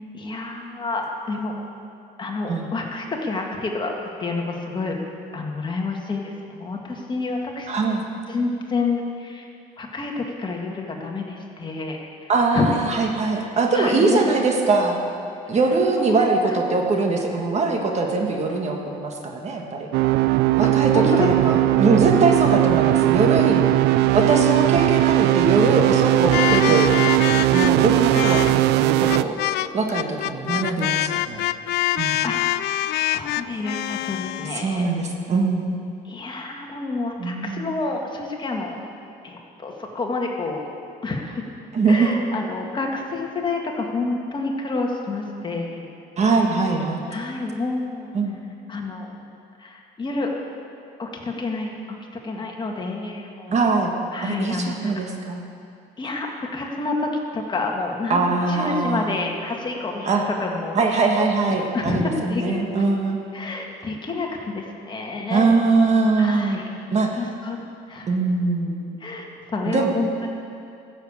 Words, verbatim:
いや、でも、あの、うん。若い時はアクティブだったっていうのがすごい、あの、羨ましいですね。もう私私もうはい。全然若い時から夜がダメでして。ああ、はいはい。あ、でもいいじゃないですか。夜に悪いことって起こるんですけども、悪いことは全部夜に起こりますからね、やっぱり。若い時から今うん、絶対そうだと思います。夜に私の経験から言って夜遅く起きてて、もうろくなことはないっていうことを若い時に学びましたね。うん。あ、そうでいらっしゃったんですね。そうなんです。うん。いや、でもうん。私も正直あの、えっと、そこまでこうあの、学生時代とかほんとに苦労しまして。はいはいはい。はい、もう、うん。あの、夜起きとけない起きとけないので、もう、はい。あ、はい、いいじゃあの、ないですか。いや、部活の時とかもう何十時まあで走り込みとあ。かも、あ、はいはいはいはい、ありますよできね。うん。できなくてですうーね。はん。い。ま、もうそうん。それでもはほんとに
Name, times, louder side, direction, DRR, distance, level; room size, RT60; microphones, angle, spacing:
voice 1, 0.1-1.6 2.2-3.9 4.2-5.0 5.3-7.8 8.3-9.5 9.8-12.0 12.5-12.7 13.4-14.2 15.5-16.3 16.5-16.7 20.6-21.3 24.9-25.1 26.5-26.8 32.2-32.6 33.0-34.9 36.0-38.8 39.2-40.7 41.0-41.4 41.9-45.9 47.1-48.1 48.7-49.2 49.6-50.3 51.0-53.6 54.1-55.0 56.0-61.0 61.5-62.7 63.3-65.6 66.2-66.7 67.2-68.1 69.0-70.3, left 3 dB, 25° left, 0 dB, 1.9 m, -29 dB
voice 2, 7.7-8.0 12.3-15.0 15.5-19.9 20.6-23.7 24.1-26.9 27.5-29.3 29.7-31.4 32.0-32.2 34.5-35.7 37.2-37.6 41.7-42.1 46.2-47.1 48.1-48.3 53.5-53.9 54.2-55.4 58.1-59.2 60.0-60.2 60.7-63.2 65.3-66.6 66.9-67.2 68.1-68.8 69.7-69.9, right 3 dB, 40° right, 2 dB, 1.6 m, -21 dB
sound 1, 19.9-29.2, right 16 dB, 85° right, 0.4 m, -19 dB
sound 2, 26.3-34.6, left 14 dB, 75° left, 0.4 m, -25 dB
14.0 x 7.3 x 8.4 m, 2.5 s
cardioid pair, 110°, 17 cm